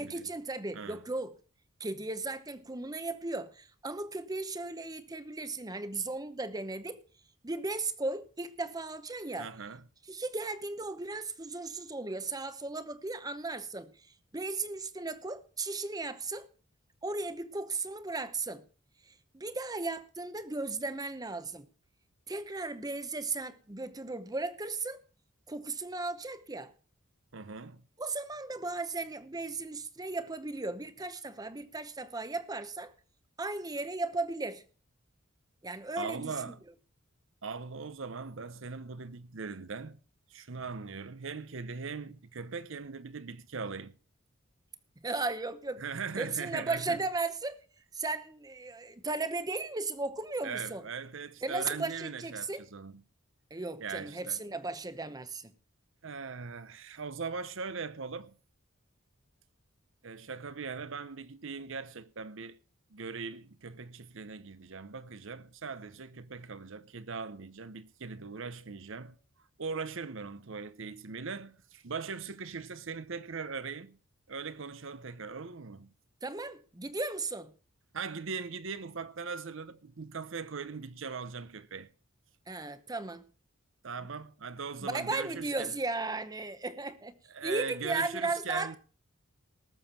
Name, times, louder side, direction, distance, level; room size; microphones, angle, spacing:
voice 1, 0.0-1.3 1.8-7.0 7.4-9.5 10.1-13.9 14.3-16.5 17.0-18.6 19.3-21.7 22.3-25.0 25.5-26.7 28.0-32.9 33.4-34.6 35.6-36.5 45.0-45.8 46.2-47.6 47.9-50.8 51.4-52.6 53.5-55.5 76.2-77.5 82.5-83.2 84.8-87.1 87.4-88.8, right 3 dB, 20° right, 0.8 m, -36 dB
voice 2, 9.4-9.9 27.3-27.8 36.0-36.6 37.4-40.0 40.3-43.9 45.8-47.0 50.4-53.0 53.8-54.4 56.0-58.3 60.0-62.6 62.9-69.2 69.6-74.0 74.3-75.9 77.9-81.9 83.8-85.7 87.3-88.8, right 5 dB, 65° right, 0.8 m, -40 dB
19.0 x 7.1 x 4.4 m
head